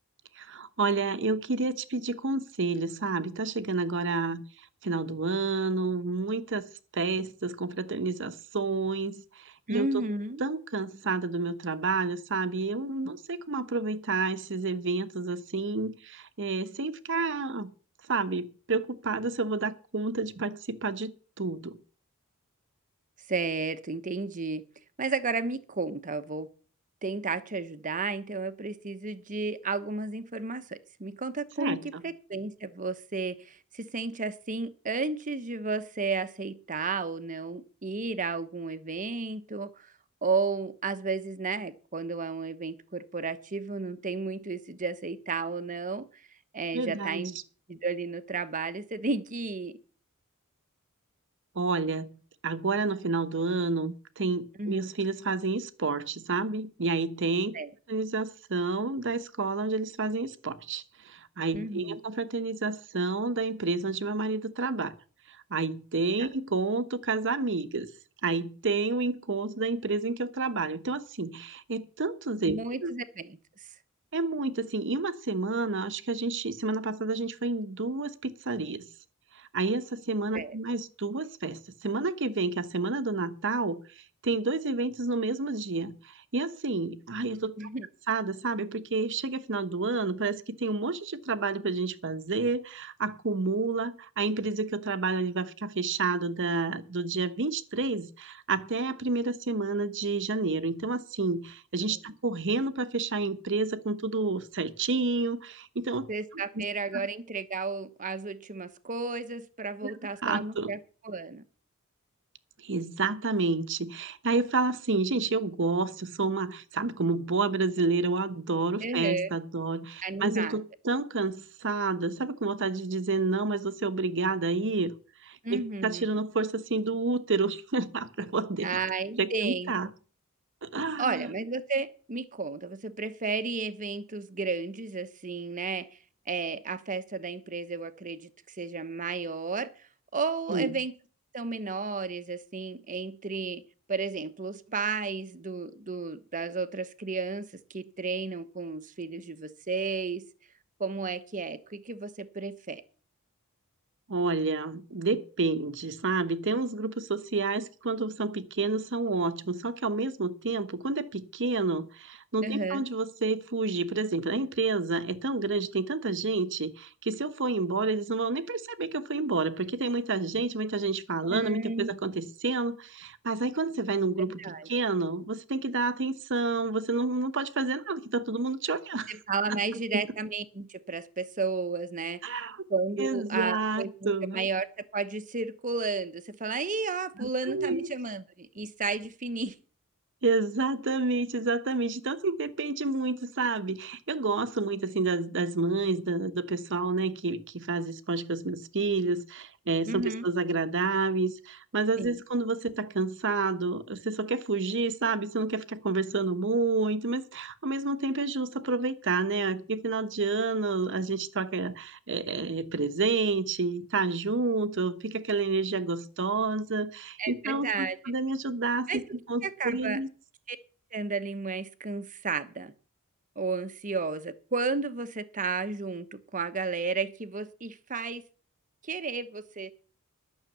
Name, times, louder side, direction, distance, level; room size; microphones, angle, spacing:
voice 1, 0.4-4.4 4.8-6.7 6.9-10.0 10.4-17.7 18.1-21.8 31.6-32.0 46.7-47.2 51.5-57.5 57.9-64.9 65.5-67.9 68.2-72.5 72.8-72.9 74.1-78.8 79.5-83.8 84.2-87.6 88.1-106.1 106.5-106.6 109.8-109.9 110.2-110.7 112.6-124.9 125.2-128.7 129.2-129.9 130.6-131.3 140.5-140.8 154.1-179.1 179.5-179.6 179.9-180.0 182.2-182.6 183.0-184.5 187.2-187.9 190.2-219.0 219.3-220.1, right 3 dB, 60° right, 1.0 m, -29 dB
voice 2, 9.7-10.4 23.3-24.6 25.0-26.5 27.0-39.9 40.2-46.1 46.5-47.4 47.7-49.8 54.6-54.9 57.5-57.7 61.5-62.0 66.2-66.3 72.4-73.4 80.3-80.6 87.6-87.9 106.1-110.8 111.0-111.4 118.8-119.3 120.0-120.6 125.4-126.2 128.6-129.7 131.0-135.9 136.3-138.3 138.6-139.7 140.1-140.9 141.3-143.6 143.9-150.3 150.8-152.8 162.4-162.8 171.2-171.9 174.2-174.7 179.1-182.2 182.7-184.7 184.9-189.5 199.9-200.3 202.0-202.2 217.2-218.0 218.9-220.0 220.5-220.6 220.9-222.7 223.4-228.2 228.8-229.7, right 4 dB, 35° right, 1.0 m, -33 dB
12.0 x 6.6 x 8.1 m
head